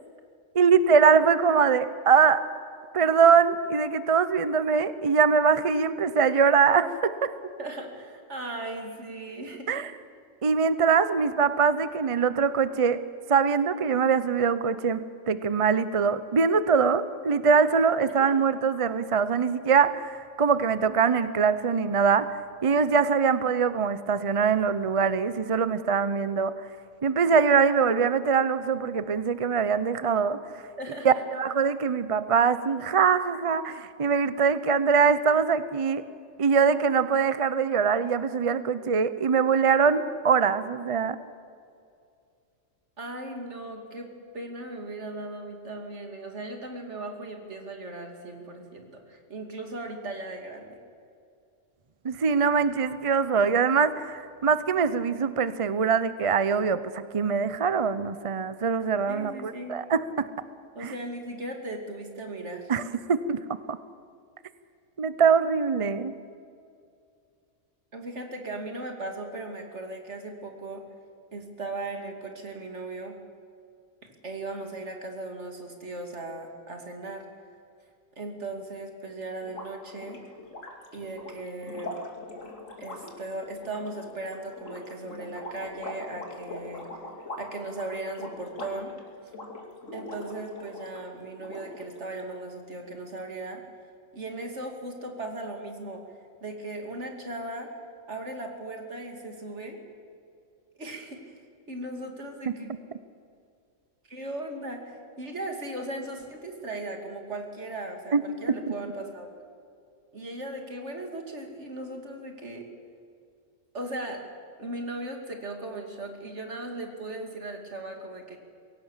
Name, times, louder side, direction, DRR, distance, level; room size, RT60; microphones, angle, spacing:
voice 1, 0.5-2.5 2.9-7.3 9.7-9.9 10.4-13.0 13.3-26.5 27.0-30.7 31.0-36.0 36.4-41.2 52.0-60.3 60.8-60.9 62.7-62.8 63.1-63.4 63.7-63.8 65.0-66.1 102.5-102.6 108.1-108.2, right 6 dB, 35° right, 14 dB, 0.5 m, -23 dB
voice 2, 7.6-9.8 18.0-18.3 30.8-31.1 43.0-50.8 59.1-59.7 60.7-62.7 67.9-70.8 71.3-73.2 74.0-77.3 78.2-80.2 80.9-82.0 82.8-86.9 87.4-88.9 89.9-93.6 94.1-96.0 96.4-97.7 98.1-99.8 100.8-101.4 101.7-102.7 104.1-109.3 110.1-112.7 113.7-114.2 114.6-118.4, right 2 dB, 60° right, 3 dB, 2.9 m, -37 dB
sound 1, 79.4-91.0 91.4-92.2, left 2 dB, 85° left, 2.8 m, -42 dB
22.5 x 17.5 x 7.4 m, 2.3 s
omnidirectional pair, 1.3 m